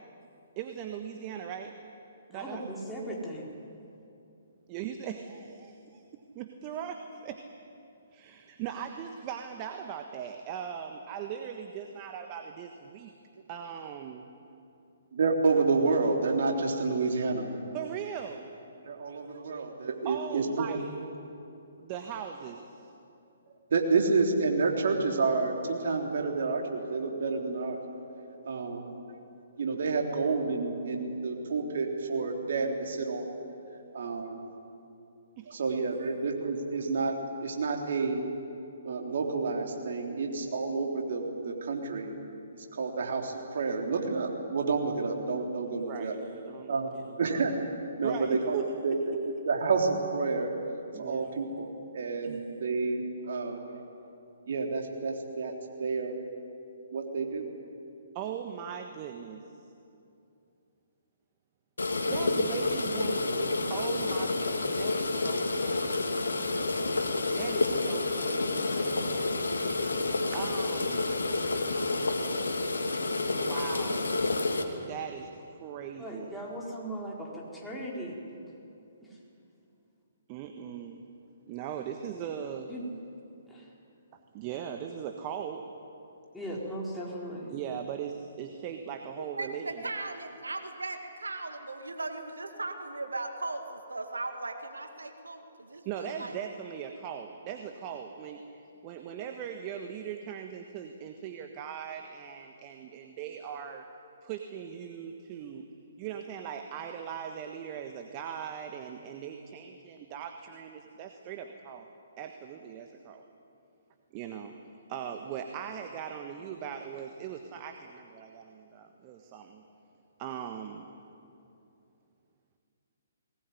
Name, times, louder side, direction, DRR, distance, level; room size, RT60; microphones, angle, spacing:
voice 1, 0.5-1.8 2.3-2.6 4.7-7.4 8.1-13.1 13.5-14.3 17.7-18.5 20.0-20.9 21.8-22.8 35.4-35.6 35.9-36.0 45.9-47.4 48.0-48.7 50.9-51.3 52.2-52.4 58.1-59.4 62.0-66.0 67.4-69.3 70.3-71.1 73.3-74.1 74.9-76.3 80.3-81.0 81.5-82.7 84.1-85.6 87.5-89.9 95.8-103.8 104.2-105.7 106.0-111.9 112.2-113.2 114.1-114.5 114.9-119.6 120.2-120.9, right 8 dB, 30° right, 5 dB, 1.5 m, -40 dB
voice 2, 2.3-3.5 76.0-78.2 79.1-79.2 82.7-82.9 83.5-83.7 86.3-87.5, right 1 dB, 5° left, -4 dB, 4.4 m, -38 dB
voice 3, 15.1-17.5 18.8-20.8 23.7-27.8 28.4-28.9 29.6-33.3 33.9-34.3 35.5-37.1 37.4-38.2 38.8-42.1 42.5-46.1 46.7-46.9 47.2-47.5 48.0-49.2 49.4-50.5 51.0-51.7 51.9-53.8 54.5-55.5 55.8-56.2 56.9-57.5, right 4 dB, 60° right, 2 dB, 3.5 m, -29 dB
sound 1, 61.8-74.6, left 2 dB, 75° left, 2.4 m, -29 dB
voice 4, 89.3-96.3, right 2 dB, 80° right, 5 dB, 2.0 m, -38 dB
21.0 x 20.0 x 9.8 m, 2.7 s
figure-of-eight pair, 130°, 0 cm